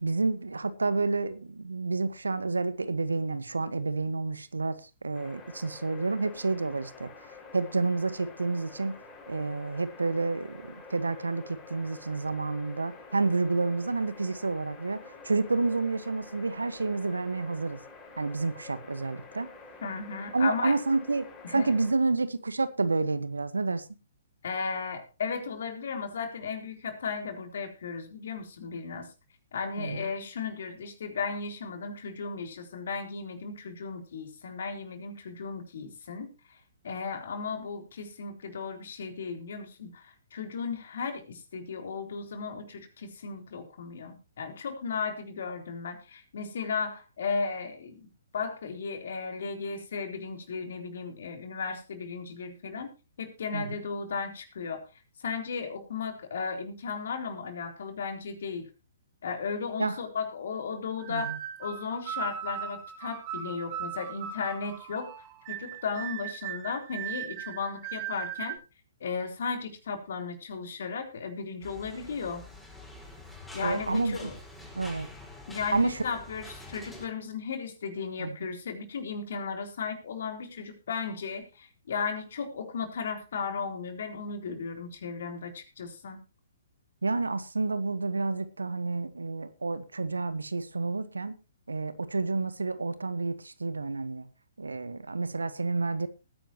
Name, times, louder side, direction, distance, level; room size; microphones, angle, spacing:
voice 1, 0.0-7.1 7.5-8.9 9.3-17.8 18.2-19.5 20.3-21.3 21.5-23.9 29.8-30.1 53.5-53.8 59.8-60.0 61.1-61.4 73.6-74.3 74.7-75.1 75.7-76.0 78.2-78.4 87.0-91.3 91.7-94.3 94.6-96.1, right 3 dB, 85° right, 1.5 m, -29 dB
sound 1, 5.1-21.9, left 4 dB, 20° left, 5.9 m, -49 dB
voice 2, 19.8-20.7 21.4-21.7 24.4-29.1 29.5-52.9 53.2-54.8 55.2-58.7 59.2-68.6 69.0-72.4 73.5-74.3 75.5-86.2, left 5 dB, 60° left, 3.9 m, -35 dB
sound 2, 61.0-68.6, right 10 dB, 35° right, 3.1 m, -38 dB
sound 3, 71.6-77.1, left 2 dB, 5° left, 5.1 m, -46 dB
19.5 x 10.5 x 3.1 m
figure-of-eight pair, 125°, 0 cm